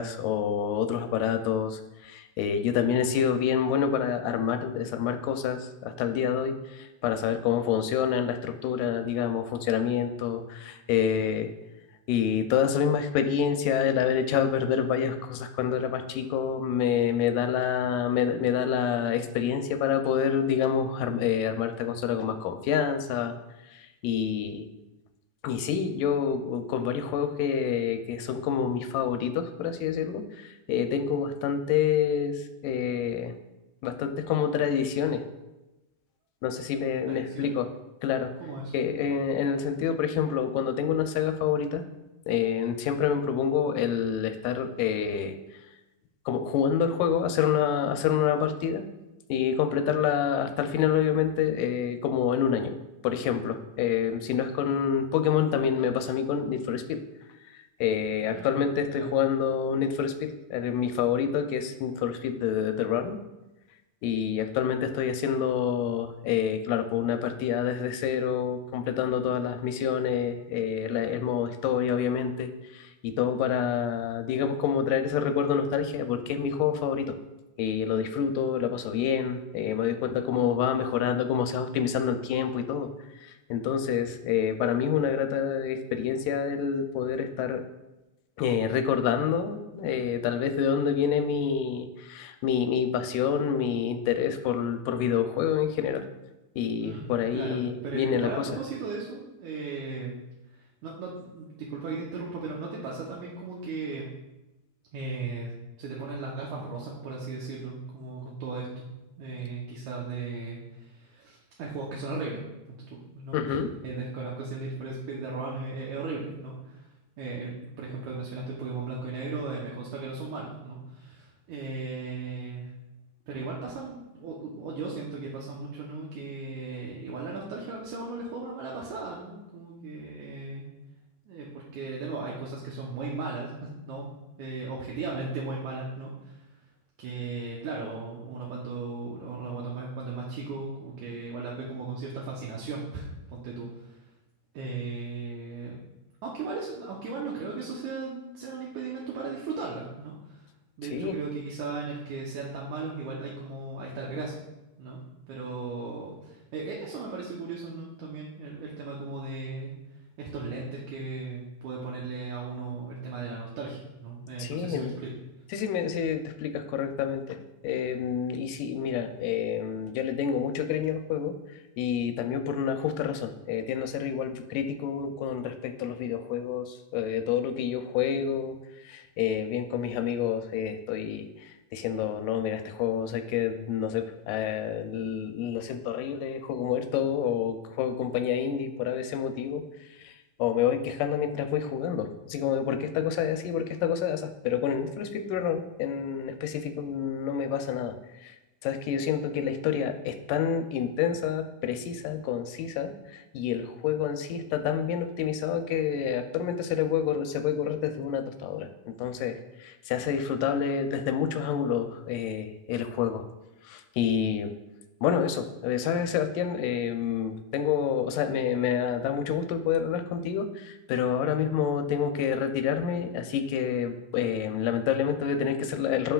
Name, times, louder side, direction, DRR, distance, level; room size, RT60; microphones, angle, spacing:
voice 1, 0.0-11.5 12.1-23.4 23.7-24.7 25.4-33.3 33.8-35.2 36.4-37.7 38.0-38.3 38.7-41.8 42.3-45.4 46.3-48.8 49.3-52.7 53.0-57.0 57.8-63.2 64.0-77.1 77.6-82.9 83.2-87.6 88.4-96.1 96.6-98.5 113.3-113.7 150.9-151.1 164.4-165.0 165.5-167.4 167.6-171.3 171.8-178.6 178.8-189.6 190.0-190.1 190.4-198.0 198.2-198.4 198.6-213.2 213.6-214.5 215.0-226.1, left 8 dB, 85° left, 7 dB, 2.1 m, -28 dB
voice 2, 37.1-37.6 38.4-38.8 58.1-58.7 58.9-59.1 78.3-78.5 96.8-100.1 100.5-104.1 104.9-105.5 105.8-108.9 109.2-112.4 112.8-113.6 113.8-122.7 123.3-130.7 131.3-134.1 134.4-136.4 137.0-144.1 144.5-145.8 146.2-150.5 150.8-154.4 154.8-155.0 155.3-165.1, right 3 dB, 70° right, -3 dB, 2.1 m, -36 dB
12.0 x 5.5 x 2.3 m, 1.0 s
omnidirectional pair, 3.8 m